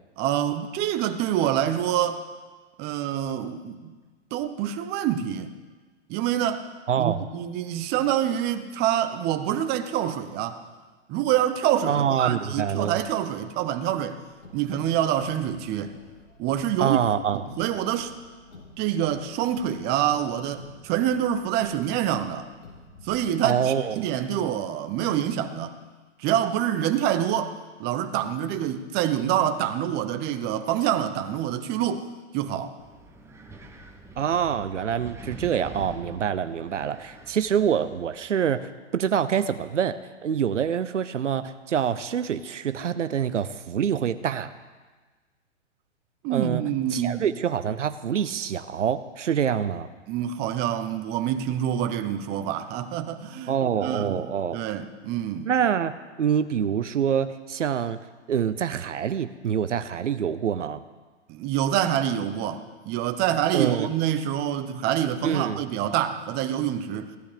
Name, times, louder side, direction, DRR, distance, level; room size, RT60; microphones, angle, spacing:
voice 1, 0.2-2.2 2.8-3.9 4.3-5.5 6.1-6.7 7.0-10.6 11.1-14.2 14.5-15.9 16.4-17.0 17.6-18.1 18.8-22.5 23.0-25.8 26.2-27.5 27.8-32.1 32.3-32.7 46.2-47.2 50.1-53.5 53.8-54.2 54.5-55.5 61.3-67.1, right 10 dB, 25° right, 8 dB, 0.9 m, -26 dB
voice 2, 6.9-7.2 11.9-13.0 16.8-17.4 23.4-24.0 34.2-39.9 40.2-44.5 46.3-46.6 46.9-49.9 53.5-54.6 55.4-58.0 58.3-60.8 63.5-63.9 65.2-65.6, right 8 dB, 80° right, 12 dB, 0.8 m, -26 dB
Car, 14.2-23.2, left 2 dB, 80° left, 3.8 m, -50 dB
Wind, 32.8-38.1, right 3 dB, 5° right, 1.3 m, -44 dB
16.0 x 11.0 x 5.1 m, 1.3 s
hypercardioid pair, 120°, 36 cm